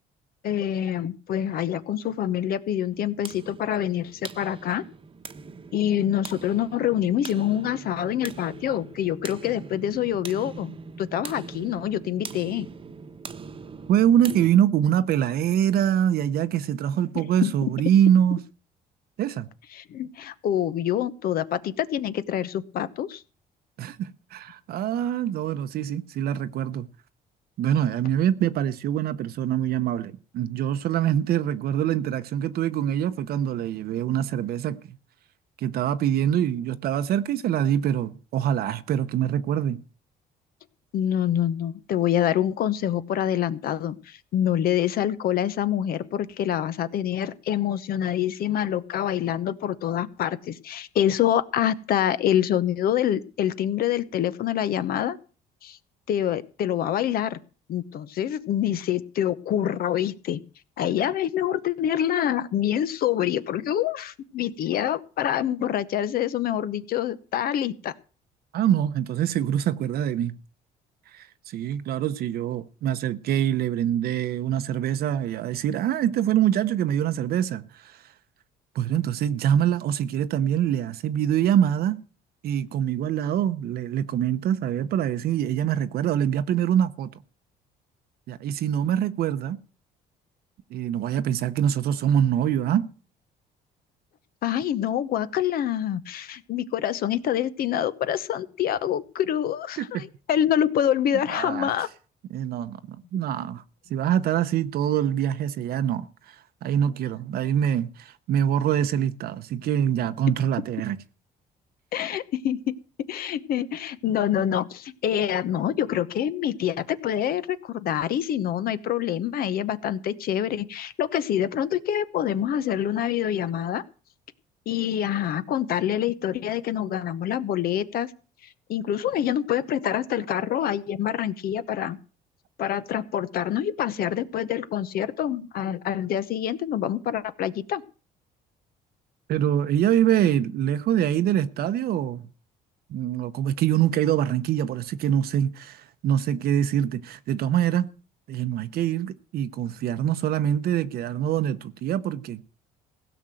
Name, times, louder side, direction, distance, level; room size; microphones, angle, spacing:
voice 1, 0.4-4.8 5.7-12.7 17.1-17.5 19.7-23.2 40.9-55.2 55.6-55.8 56.1-57.4 57.7-60.4 60.8-67.9 94.4-101.9 111.9-112.6 113.1-123.8 124.7-128.1 128.7-132.0 132.6-137.8, left 10 dB, 65° left, 0.9 m, -26 dB
sound 1, 2.9-14.5, right 5 dB, 30° right, 1.0 m, -42 dB
voice 2, 13.9-18.4 19.2-19.5 23.8-26.9 27.6-35.0 35.6-39.8 68.5-70.3 71.1-78.0 78.7-82.0 82.4-87.1 88.3-89.6 90.7-92.9 99.8-100.0 101.3-101.7 102.3-103.6 103.9-106.3 106.6-111.0 139.3-142.2 142.9-147.9 148.3-152.4, right 10 dB, 65° right, 0.8 m, -24 dB
16.5 x 6.1 x 7.7 m
cardioid pair, 110°, 17 cm